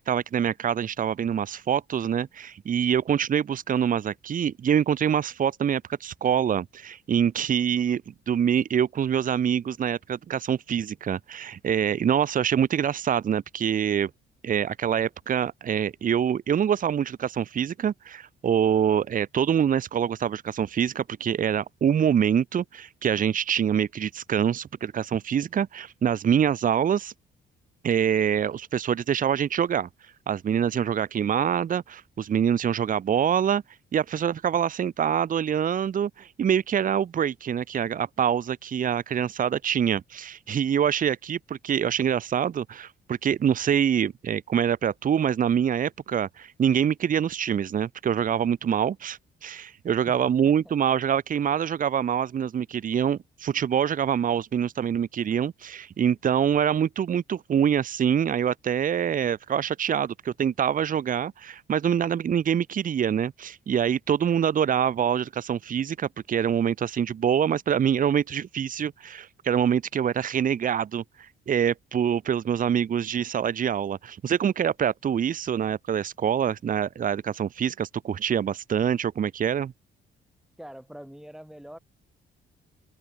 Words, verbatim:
Tava aqui na minha casa, a gente tava vendo umas fotos, né? E eu continuei buscando umas aqui e eu encontrei umas fotos da minha época de escola, em que do me- eu com os meus amigos na época da educação física. É, e nossa, eu achei muito engraçado, né? Porque é, aquela época é, eu, eu não gostava muito de educação física. Ou, é, todo mundo na escola gostava de educação física porque era o momento que a gente tinha meio que de descanso, porque educação física, nas minhas aulas é, os professores deixavam a gente jogar. As meninas iam jogar queimada, os meninos iam jogar bola, e a professora ficava lá sentada, olhando, e meio que era o break, né? Que é a, a pausa que a criançada tinha. E eu achei aqui, porque eu achei engraçado, porque não sei, é, como era pra tu, mas na minha época, ninguém me queria nos times, né? Porque eu jogava muito mal. Eu jogava muito mal, eu jogava queimada, eu jogava mal, as meninas não me queriam. Futebol eu jogava mal, os meninos também não me queriam. Então era muito, muito ruim assim. Aí eu até ficava chateado, porque eu tentava jogar, mas não, nada, ninguém me queria, né? E aí todo mundo adorava a aula de educação física, porque era um momento assim de boa, mas para mim era um momento difícil, porque era um momento que eu era renegado. É, por- pelos meus amigos de sala de aula. Não sei como que era pra tu isso na época da escola, na, na educação física, se tu curtia bastante ou como é que era? Cara, pra mim era a melhor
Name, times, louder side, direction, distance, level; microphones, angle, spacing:
voice 1, 0.0-14.1 14.4-27.1 27.8-29.9 30.3-33.6 33.9-79.7, right 8 dB, 45° right, 0.8 m, -25 dB
voice 2, 50.1-50.8 80.6-81.8, equal, ahead, 5.2 m, -44 dB
cardioid pair, 90°, 20 cm